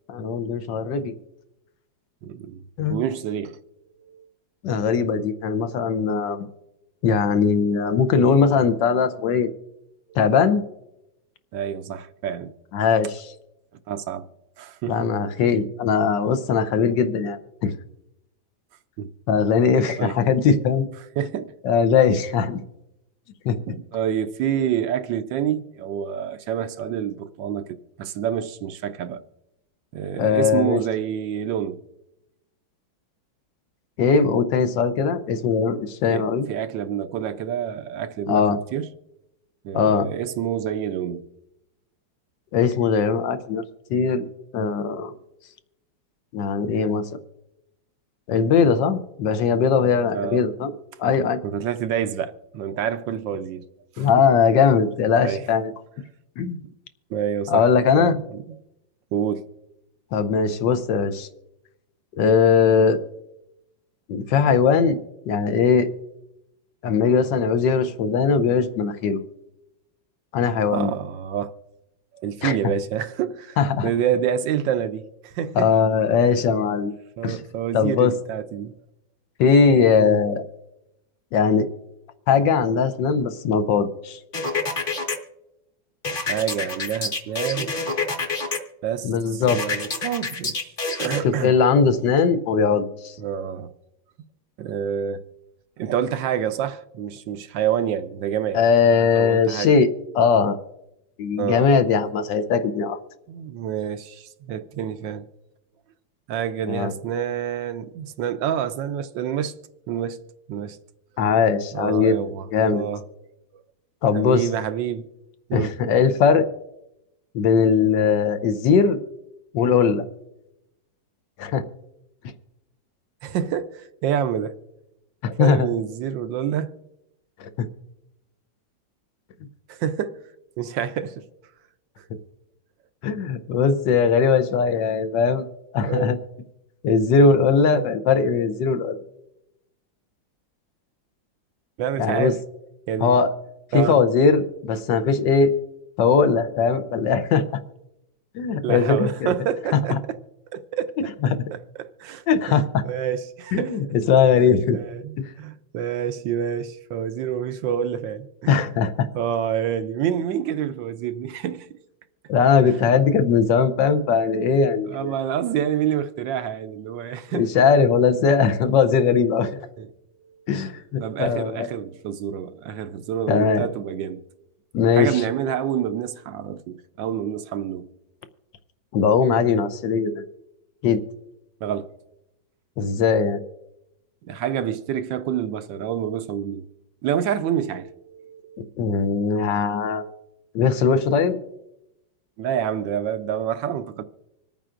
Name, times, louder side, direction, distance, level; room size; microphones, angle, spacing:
voice 1, 0.1-1.1 2.8-3.0 4.6-6.5 7.0-9.5 10.2-10.6 12.7-13.3 14.9-17.7 19.3-20.9 21.6-22.6 23.4-23.6 30.2-30.8 34.0-36.5 38.3-38.6 39.7-40.1 42.5-43.6 43.9-44.3 44.5-45.1 46.3-47.1 48.3-50.7 51.0-51.4 54.0-55.7 56.4-56.6 57.5-58.1 60.1-61.3 62.2-63.0 64.1-65.0 65.3-65.9 66.8-69.2 70.3-70.9 72.4-72.6 73.6-73.9 75.6-76.9 77.2-77.4 77.7-78.1 79.4-80.4 81.3-81.7 82.3-84.2 89.0-89.6 91.2-93.1 98.5-99.9 100.1-100.6 101.2-103.0 106.7-106.9 111.2-112.2 112.5-112.8 114.0-114.4 115.5-116.5 117.3-119.0 119.5-120.0 121.4-121.6 125.2-125.7 127.4-127.5 133.0-135.4 135.7-136.2 136.8-139.0 142.0-142.3 143.0-143.3 143.7-145.5 146.0-147.4 148.3-149.3 152.3-152.8 153.5-154.8 158.5-159.1 162.3-165.1 167.3-169.5 170.5-171.7 173.3-173.7 174.7-175.2 178.9-180.2 180.8-181.0 182.8-183.4 188.6-190.0 190.5-191.4, left 6 dB, 70° left, 1.3 m, -20 dB
voice 2, 2.2-2.6 2.9-3.6 4.0-4.3 11.5-12.5 13.9-14.3 14.6-15.1 19.0-19.1 20.0-20.2 21.2-21.5 23.7-29.2 29.9-31.8 36.1-38.9 39.6-41.3 50.1-50.4 51.4-53.6 54.0-54.3 55.2-55.5 57.1-57.7 58.0-58.6 59.1-59.4 70.7-71.5 72.1-73.6 73.8-75.7 77.2-78.7 80.0-80.2 86.3-87.7 88.8-90.7 91.0-91.6 93.2-93.7 94.6-95.2 95.8-98.6 99.1-99.7 101.4-101.7 103.3-105.2 106.3-109.5 109.9-110.8 111.7-113.0 114.1-115.1 115.5-115.7 123.2-124.6 125.4-126.7 129.7-130.2 130.6-131.2 132.0-132.1 135.8-136.1 137.8-137.9 141.8-142.4 142.9-143.2 143.7-144.0 148.6-150.2 150.5-151.1 151.5-153.8 154.4-158.5 159.1-161.7 162.6-162.9 164.9-167.5 169.8-169.9 170.6-170.7 171.0-174.2 174.9-177.9 181.6-181.9 184.3-186.6 187.0-188.6 192.4-194.0, right 9 dB, 75° right, 1.2 m, -27 dB
sound 1, 84.3-85.2 86.0-88.6 89.5-91.2, left 3 dB, 35° left, 1.1 m, -27 dB
25.5 x 9.0 x 2.5 m
omnidirectional pair, 2.1 m